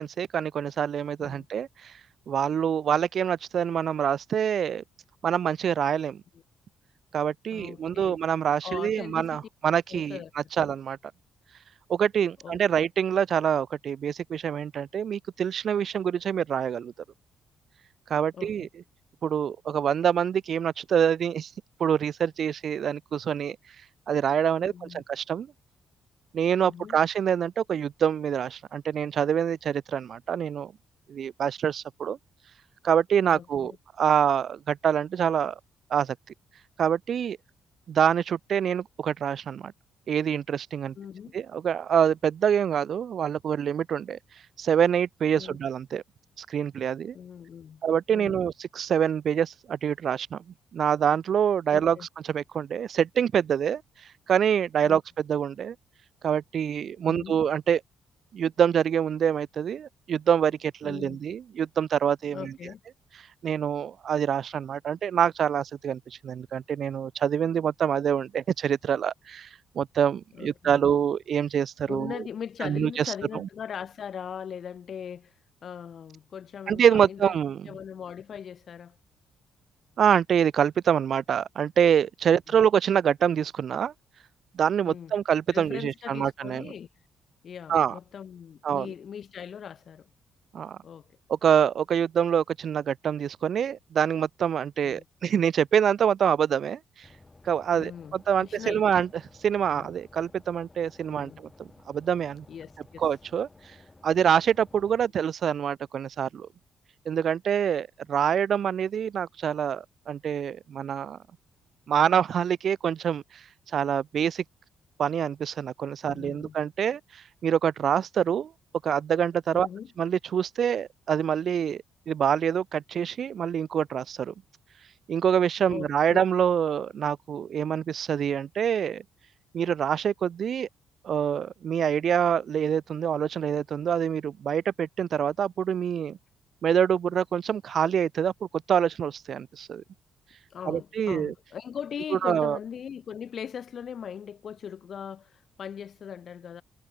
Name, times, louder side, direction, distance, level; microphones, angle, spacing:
voice 1, 0.0-1.9 2.3-4.8 5.2-6.2 7.1-10.2 10.6-11.0 11.9-16.9 18.1-18.7 19.2-21.5 21.8-23.6 24.1-25.5 26.3-30.7 31.1-32.2 32.8-33.7 34.0-35.5 35.9-36.2 36.8-37.4 37.9-39.7 40.1-41.0 41.3-44.2 44.6-46.0 46.4-47.1 47.8-50.4 50.7-52.0 52.3-53.8 54.3-55.7 56.2-57.8 58.3-62.5 63.4-69.5 69.7-72.1 72.6-73.5 76.7-77.7 80.0-83.9 84.5-86.7 87.7-87.9 88.6-88.9 90.5-90.8 91.3-97.1 97.4-99.1 99.4-102.4 103.0-103.5 104.0-106.5 107.1-111.2 111.9-113.4 113.7-114.4 115.0-118.5 118.8-119.7 120.0-124.3 125.1-129.0 129.5-130.7 131.0-136.2 136.6-139.8 140.7-141.3 142.1-142.6, right 8 dB, 60° right, 0.8 m, -26 dB
voice 2, 7.5-8.2 8.6-9.5 9.9-10.7 12.4-12.6 18.3-18.6 24.6-25.0 26.6-27.0 33.3-33.8 40.9-41.4 45.3-45.6 47.1-47.8 48.1-48.4 51.7-52.1 54.8-55.0 57.1-57.4 60.8-61.2 62.3-62.8 70.3-70.8 71.9-75.3 75.6-77.4 77.7-79.0 82.5-82.6 84.8-85.1 85.5-86.9 87.4-90.1 90.8-91.1 94.8-95.0 97.7-98.8 99.7-99.9 101.1-101.4 102.5-103.0 116.0-116.6 119.5-119.9 125.7-125.9 140.5-146.6, left 8 dB, 55° left, 4.4 m, -40 dB
sound 1, 97.0-105.0, left 2 dB, 20° left, 3.6 m, -55 dB
cardioid pair, 90°, 0 cm